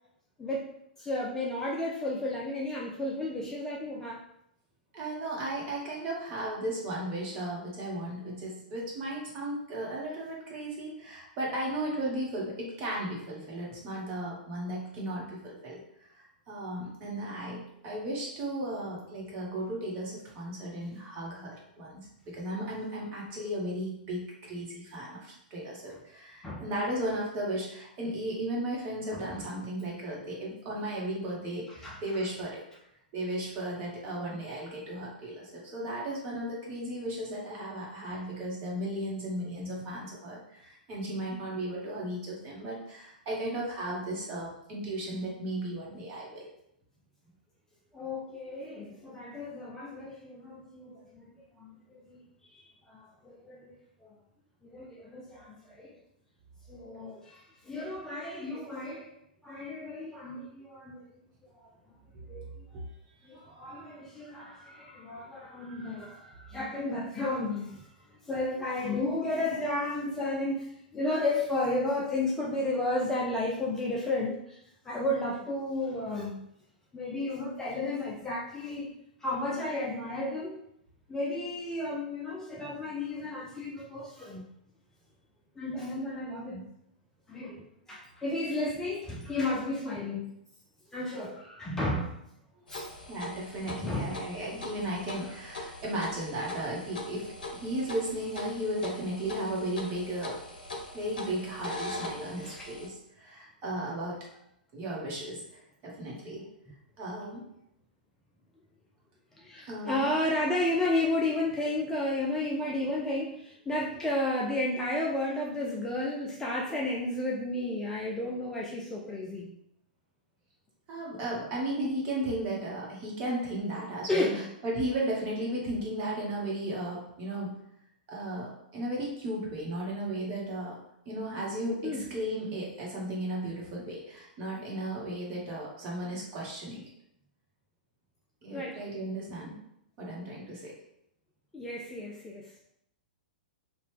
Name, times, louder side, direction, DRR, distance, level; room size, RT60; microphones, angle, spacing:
voice 1, 1.0-4.2 26.4-26.6 29.1-29.4 31.7-32.0 47.9-53.8 54.0-54.1 54.6-55.9 56.7-59.1 59.4-61.0 62.3-62.4 63.2-67.9 68.2-74.6 74.8-76.4 76.9-78.9 79.2-80.6 81.1-84.5 85.6-86.7 87.3-90.3 90.9-92.2 92.7-92.9 93.7-94.1 102.4-102.6 109.4-119.5 124.1-124.4 131.8-132.0 138.5-138.8 141.5-142.5, left 2 dB, 10° left, -4 dB, 0.3 m, -33 dB
voice 2, 4.9-15.8 16.1-32.6 33.1-46.5 62.1-62.3 62.7-62.8 63.2-63.3 93.1-100.4 100.9-104.2 104.7-106.5 107.0-107.4 109.7-110.1 120.9-127.6 128.1-130.8 131.1-136.9 138.4-139.5 140.0-140.7, right 1 dB, 30° right, -4 dB, 1.0 m, -35 dB
sound 1, 92.7-102.9, left 2 dB, 70° left, 0.6 m, -41 dB
2.7 x 2.1 x 3.3 m, 0.76 s
figure-of-eight pair, 105°, 5 cm